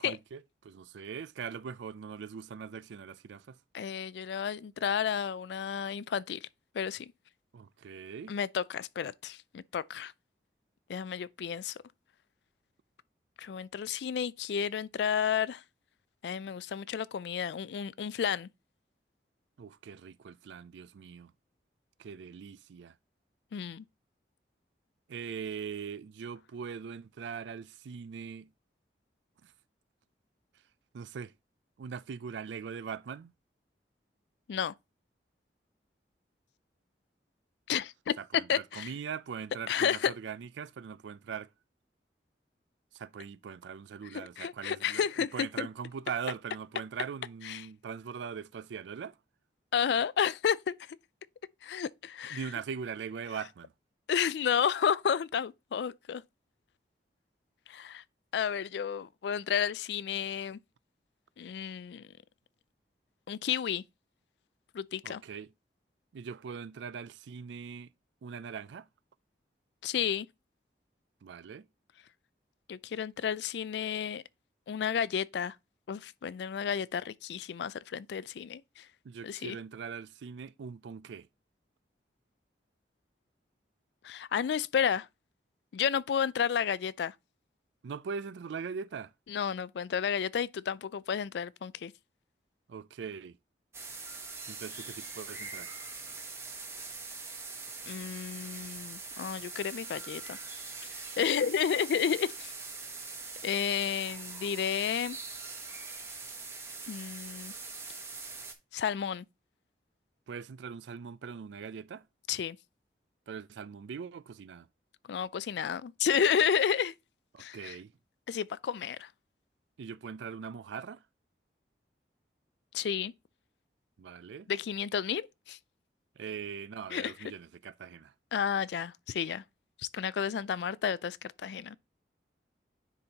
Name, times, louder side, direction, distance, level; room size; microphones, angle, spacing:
voice 1, 0.0-3.6 7.5-8.4 19.6-21.3 22.0-22.9 25.1-28.5 30.9-31.3 31.8-33.3 38.2-41.5 42.9-49.2 52.3-53.7 65.0-65.5 66.1-67.9 68.2-68.9 71.2-71.7 79.0-81.3 87.8-89.1 92.7-93.3 94.5-95.7 110.3-112.0 113.3-114.7 117.3-117.9 119.8-121.0 124.0-124.5 126.2-128.1, right 6 dB, 85° right, 0.4 m, -41 dB
voice 2, 3.7-6.5 6.7-7.1 8.3-10.1 10.9-11.7 13.4-15.6 16.2-18.5 23.5-23.8 34.5-34.7 37.7-38.1 38.5-38.9 39.7-40.1 44.1-45.7 47.4-47.7 49.7-50.8 51.6-52.4 54.1-56.2 57.7-58.0 58.3-60.6 61.4-62.1 63.3-63.8 64.7-65.2 69.8-70.3 72.7-74.2 74.7-75.5 75.9-78.8 79.2-79.6 84.0-85.1 85.7-87.1 89.3-91.9 97.8-100.4 101.2-102.5 103.4-105.2 106.9-107.5 108.7-109.3 112.3-112.6 115.1-116.9 117.4-117.8 118.3-119.1 122.7-123.1 124.5-125.6 126.9-127.1 128.3-129.4 129.8-131.8, left 7 dB, 75° left, 0.3 m, -31 dB
sound 1, 93.7-108.5, right 4 dB, 15° right, 0.9 m, -43 dB
9.8 x 4.3 x 2.9 m
head